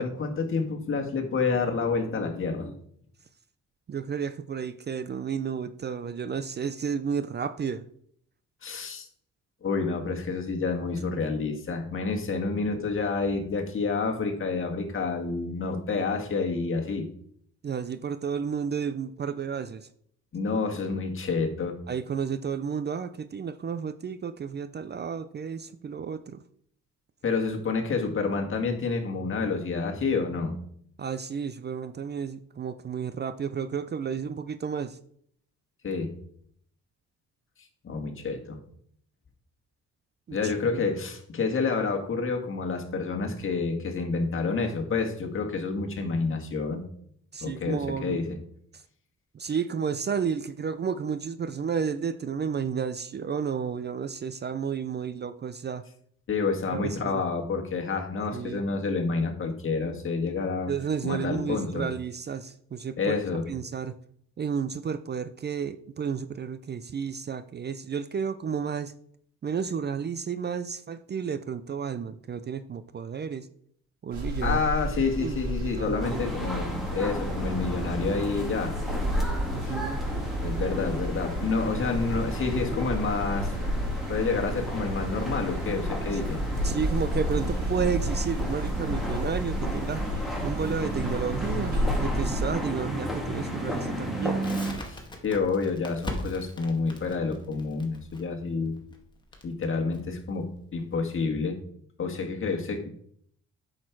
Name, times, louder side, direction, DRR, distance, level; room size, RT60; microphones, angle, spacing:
voice 1, 0.0-2.8 8.6-9.1 9.6-17.1 20.3-21.8 27.2-30.6 35.8-36.1 37.8-38.6 40.3-46.8 47.4-48.4 56.3-60.7 61.0-61.9 63.0-63.5 74.4-78.7 79.6-79.7 80.4-83.5 84.1-86.4 94.9-98.8 99.4-101.6 102.0-102.9, left 4 dB, 45° left, 3 dB, 1.9 m, -29 dB
voice 2, 3.9-7.9 17.6-19.9 21.9-26.4 31.0-35.0 40.3-40.5 47.3-48.2 49.3-55.8 56.7-57.2 58.3-58.6 60.7-63.2 63.5-63.9 64.4-68.9 69.4-73.5 74.0-74.6 75.2-75.4 75.8-76.2 79.4-80.0 86.1-86.2 86.6-90.0 90.4-94.4, right 6 dB, 35° right, 13 dB, 0.5 m, -32 dB
sound 1, 74.1-92.5, equal, 70° right, 3.9 m, -31 dB
sound 2, 76.0-94.7, equal, ahead, 2.7 m, -34 dB
Crackle, 94.4-101.2, left 1 dB, 15° left, 2.0 m, -40 dB
8.4 x 6.5 x 4.7 m, 0.65 s
cardioid pair, 90°, 30 cm